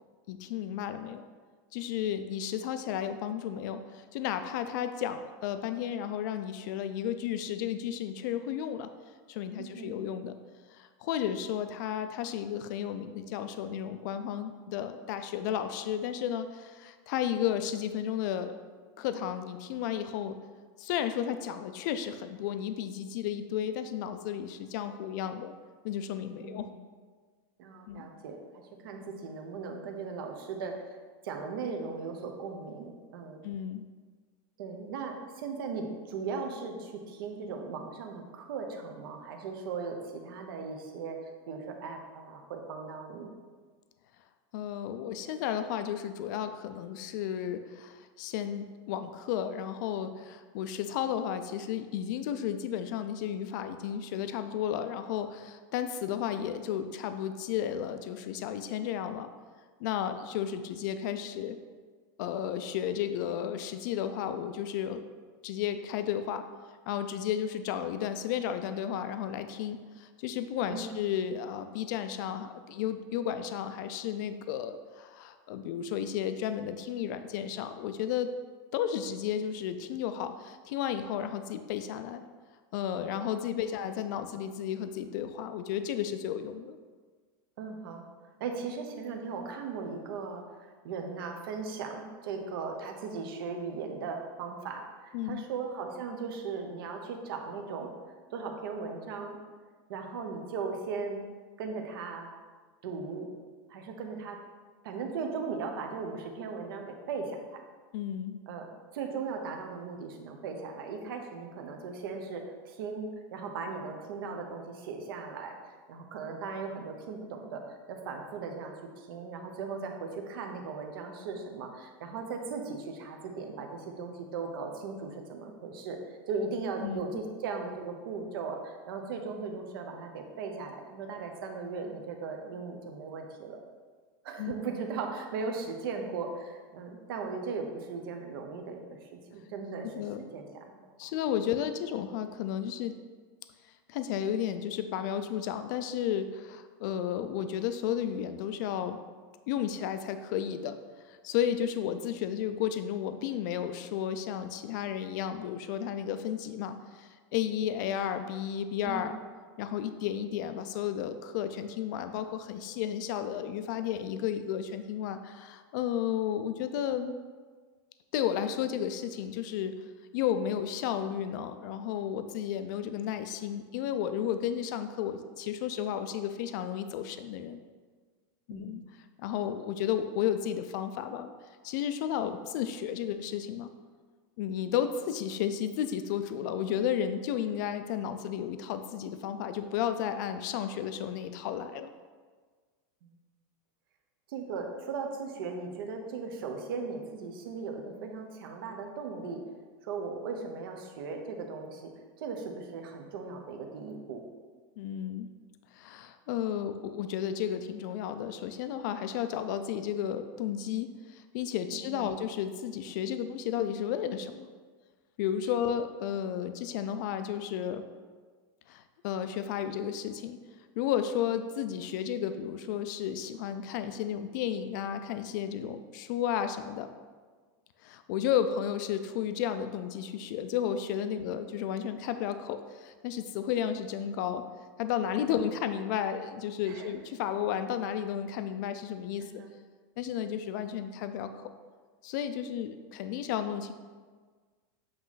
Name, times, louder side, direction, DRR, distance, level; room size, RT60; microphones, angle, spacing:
voice 1, 0.3-1.3 1.7-8.9 9.3-10.4 10.7-18.5 19.0-20.4 20.8-25.5 25.8-26.7 27.9-28.1 33.4-33.8 44.5-59.3 59.8-61.6 62.2-65.0 65.4-66.4 66.9-78.3 78.7-82.2 82.7-86.8 95.1-95.5 107.9-108.4 126.8-127.0 134.4-134.5 140.0-140.2 141.0-143.0 143.9-149.0 149.5-150.8 151.1-159.1 159.6-167.1 168.1-169.7 170.1-177.6 178.5-178.8 179.2-181.3 181.6-183.7 184.4-191.9 204.8-205.3 205.7-214.5 215.2-217.8 218.7-220.4 220.8-226.9 227.8-234.4 234.8-239.4 240.0-241.5 242.0-243.7, left 9 dB, 55° left, 9 dB, 0.4 m, -33 dB
voice 2, 9.6-9.9 26.4-26.7 27.6-31.0 31.2-33.4 34.6-43.3 70.7-70.9 83.7-83.8 87.6-88.1 88.4-97.9 98.3-99.4 99.9-101.2 101.6-102.3 102.8-103.3 103.7-104.4 104.8-107.6 108.5-115.6 115.9-133.6 134.2-141.1 141.4-141.5 158.8-159.2 178.5-178.8 193.0-193.1 194.3-199.4 199.8-201.9 202.2-204.2 211.7-212.1 231.2-231.3 236.6-236.9 239.2-239.5, right 4 dB, 75° right, 4 dB, 0.9 m, -38 dB
7.8 x 3.0 x 4.0 m, 1.5 s
supercardioid pair, 165°, 12 cm